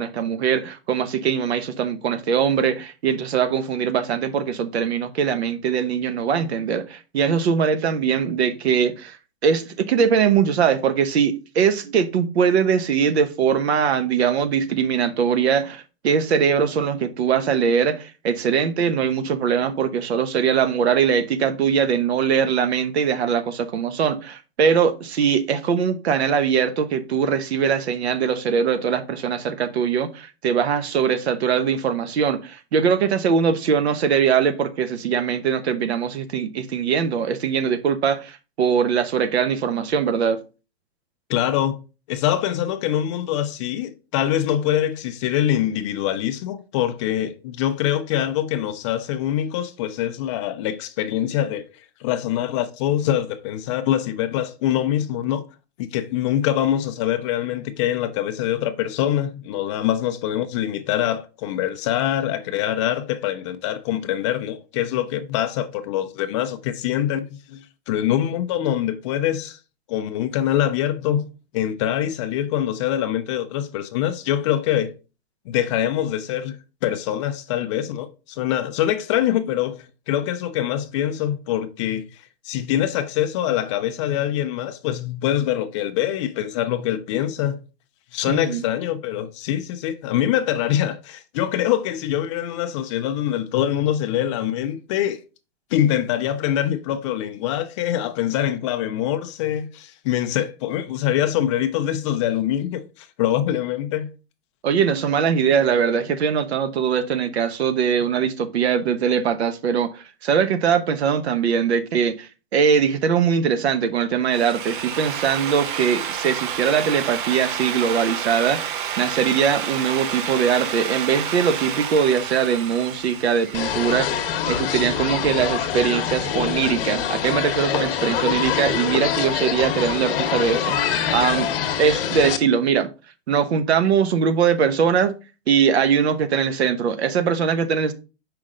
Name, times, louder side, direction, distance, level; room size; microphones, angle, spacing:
voice 1, 0.0-9.2 9.4-40.4 88.3-88.6 104.6-118.6 119.0-131.5 131.8-132.9 133.3-135.2 135.5-137.9, right 7 dB, 80° right, 1.1 m, -21 dB
voice 2, 41.3-41.8 42.1-51.7 52.0-55.4 55.8-69.6 69.9-71.3 71.5-74.9 75.5-82.0 82.4-87.6 88.1-95.2 95.7-104.1, left 11 dB, 30° left, 0.6 m, -24 dB
Drill, 114.1-124.0, right 9 dB, 50° right, 0.7 m, -29 dB
sound 1, 123.5-132.4, left 9 dB, 60° left, 1.2 m, -24 dB
5.8 x 4.9 x 3.8 m
supercardioid pair, 165°, 32 cm